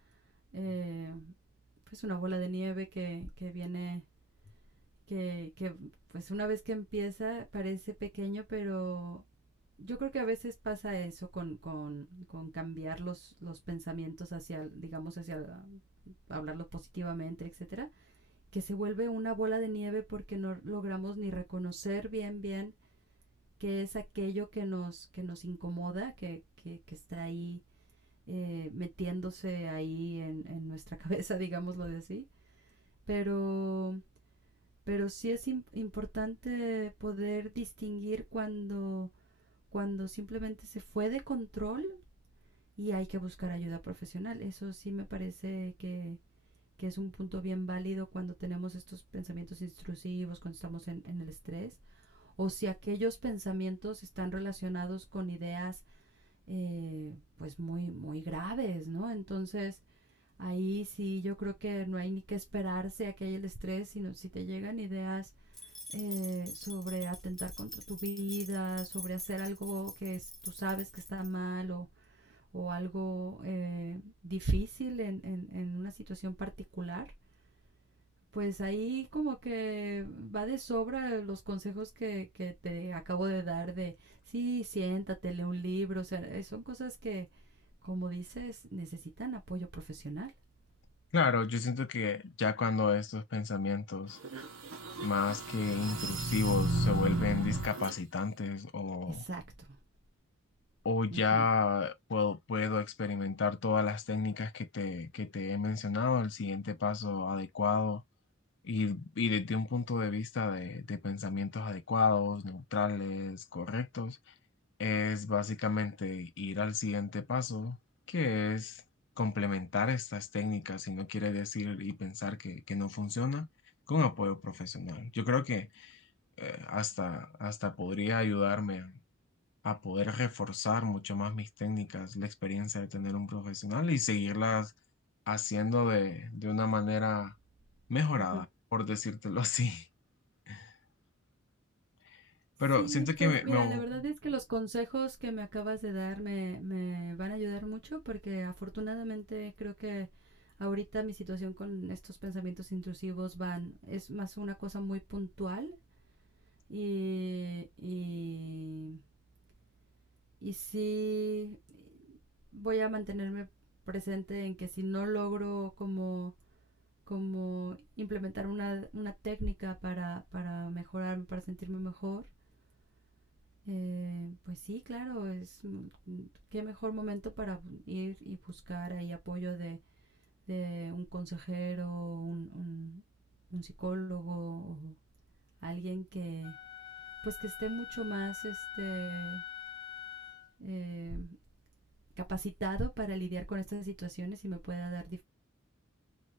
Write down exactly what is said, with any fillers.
eh, pues una bola de nieve que, que viene, que, que pues una vez que empieza parece pequeño, pero yo creo que a veces pasa eso con, con, con cambiar los, los pensamientos hacia, digamos, hacia hablarlo positivamente, etcétera, que se vuelve una bola de nieve porque no logramos ni reconocer bien, bien qué es aquello que nos, que nos incomoda, que, que, que está ahí eh, metiéndose ahí en, en nuestra cabeza, digámoslo de así. Pero, pero sí es im- importante poder distinguir cuando, cuando simplemente se fue de control y hay que buscar ayuda profesional. Eso sí me parece que, que es un punto bien válido cuando tenemos estos pensamientos intrusivos, cuando estamos en, en el estrés, o si aquellos pensamientos están relacionados con ideas eh, pues muy, muy graves, ¿no? Entonces ahí sí yo creo que no hay ni que esperarse a que haya el estrés, sino si te llegan ideas eh, sobre atentar contra tu vida, sobre hacer algo que es, tú sabes que está mal, o o algo eh, difícil en, en, en una situación particular, pues ahí como que va de sobra los consejos que, que te acabo de dar de, sí, siéntate, lee un libro, o sea, son cosas que, como dices, necesitan apoyo profesional. Claro, yo siento que ya cuando estos pensamientos más que intrusivos se vuelven discapacitantes o Exacto. o Ujú. ya puedo, puedo experimentar todas las técnicas que te, que te he mencionado, el siguiente paso adecuado y, y desde un punto de vista de, de pensamientos adecuados, neutrales, correctos, es básicamente ir al siguiente paso, que es complementar estas técnicas, si no quiere decir y pensar que, que no funciona, con apoyo profesional. Yo creo que eh, hasta, hasta podría ayudarme a poder reforzar mucho más mis técnicas, la experiencia de tener un profesional y seguirlas haciendo de, de una manera Ujú. mejorada, por decírtelo así. Pero Sí, siento que pues me, me- mira, la verdad es que los consejos que me acabas de dar me, me van a ayudar mucho porque afortunadamente creo que ahorita mi situación con estos pensamientos intrusivos van, es más una cosa muy puntual y, y, y sí voy a mantenerme presente en que si no logro como como implementar una, una técnica para, para mejorarme, para sentirme mejor, eh, pues sí, claro, es mm, qué mejor momento para ir y buscar ahí apoyo de, de un consejero, un, un, un psicólogo o alguien que pues que esté mucho más este eh, capacitado para lidiar con estas situaciones y me pueda dar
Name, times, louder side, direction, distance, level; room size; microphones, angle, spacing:
voice 1, 0.5-1.3 1.9-4.0 5.1-9.2 9.8-15.8 16.1-17.9 18.5-22.7 23.6-27.6 28.3-32.2 33.1-34.0 34.9-39.1 39.7-42.0 42.8-46.2 46.8-51.7 52.1-55.8 56.5-59.8 60.4-65.3 65.9-71.9 72.2-77.1 78.3-87.3 87.8-90.3 99.1-99.7 101.1-101.5 138.2-138.4 142.8-150.1 150.6-155.8 156.7-159.0 160.4-162.2 162.5-163.5 163.9-166.3 167.1-172.2 173.6-179.8 180.5-183.0 183.5-185.0 185.6-186.6 187.2-189.4 190.6-191.4 192.2-195.2, right 2 dB, 50° right, 0.6 m, -37 dB
sound 1, 65.5-71.3, left 1 dB, ahead, 0.3 m, -45 dB
voice 2, 91.1-94.2 95.0-99.2 100.8-108.0 108.6-114.2 114.8-117.8 118.1-118.8 119.2-123.5 123.9-126.0 126.4-129.0 129.6-134.7 135.3-137.3 137.9-138.5 138.7-139.8 140.5-140.7 142.6-143.8, left 4 dB, 60° left, 0.5 m, -32 dB
sound 2, 94.2-97.9, right 2 dB, 85° right, 0.8 m, -33 dB
Wind instrument woodwind instrument, 186.4-190.5, left 10 dB, 20° left, 0.8 m, -44 dB
3.1 x 2.4 x 2.6 m
head